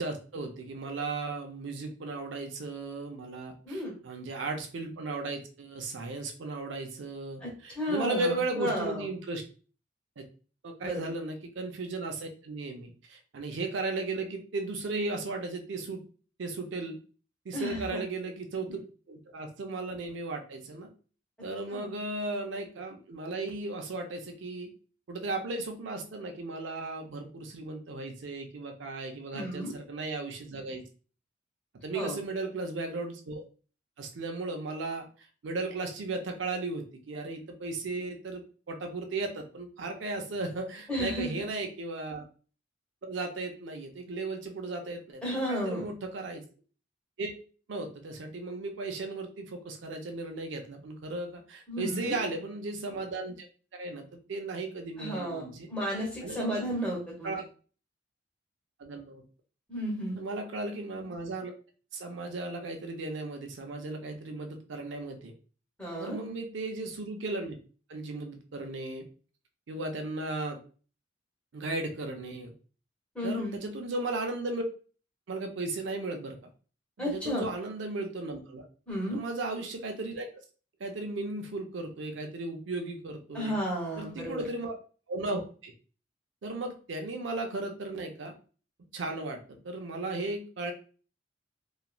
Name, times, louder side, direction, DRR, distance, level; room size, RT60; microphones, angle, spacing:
voice 1, 0.0-9.4 10.2-10.3 10.6-16.0 16.4-17.0 17.5-18.8 19.1-20.9 21.4-24.7 25.1-30.8 31.8-33.4 34.0-35.1 35.4-42.2 43.0-46.4 47.2-47.3 47.7-53.5 53.7-55.7 56.2-56.5 57.2-57.4 58.8-59.2 60.2-61.5 61.9-65.3 66.0-67.6 67.9-69.1 69.7-70.6 71.5-72.5 73.2-74.6 75.3-76.4 77.0-78.6 79.1-80.3 80.8-83.6 84.0-84.7 85.1-85.7 86.4-88.3 88.9-90.7, right 2 dB, 80° right, 4 dB, 0.5 m, -36 dB
voice 2, 7.4-9.1 10.8-11.0 17.5-18.0 18.7-18.8 21.7-21.9 29.3-29.7 31.9-32.2 40.9-41.4 45.2-45.9 51.7-52.2 55.0-57.3 59.7-60.2 65.8-66.2 73.1-73.5 77.0-77.5 78.9-79.2 83.3-84.5, equal, 5° left, -4 dB, 1.1 m, -33 dB
3.0 x 2.3 x 2.3 m, 0.39 s
head